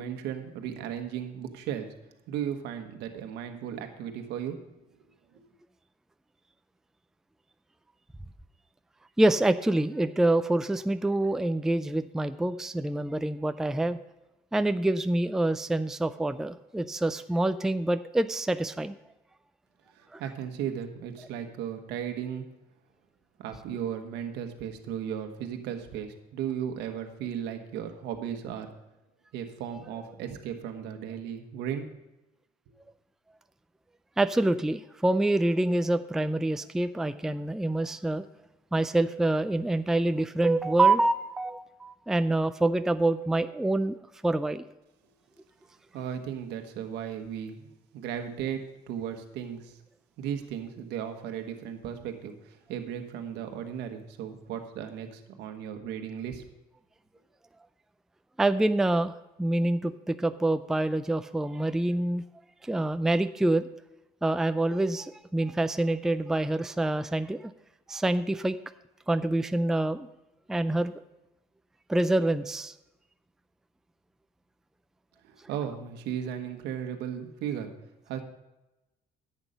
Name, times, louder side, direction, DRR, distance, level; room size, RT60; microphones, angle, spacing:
voice 1, 0.0-1.9 2.3-4.6 19.9-22.5 23.4-28.7 29.3-31.9 45.9-49.8 50.2-56.4 75.2-77.7 78.1-78.2, right 9 dB, 85° right, 5 dB, 1.3 m, -36 dB
voice 2, 9.2-14.0 14.5-19.0 20.1-20.2 34.2-38.3 38.7-44.0 44.2-44.6 58.4-62.2 62.6-63.7 64.2-67.5 67.9-68.6 69.1-70.1 70.5-70.9 71.9-72.7, right 2 dB, 5° right, 11 dB, 0.4 m, -26 dB
11.0 x 8.1 x 5.1 m, 0.97 s
cardioid pair, 110°, 17 cm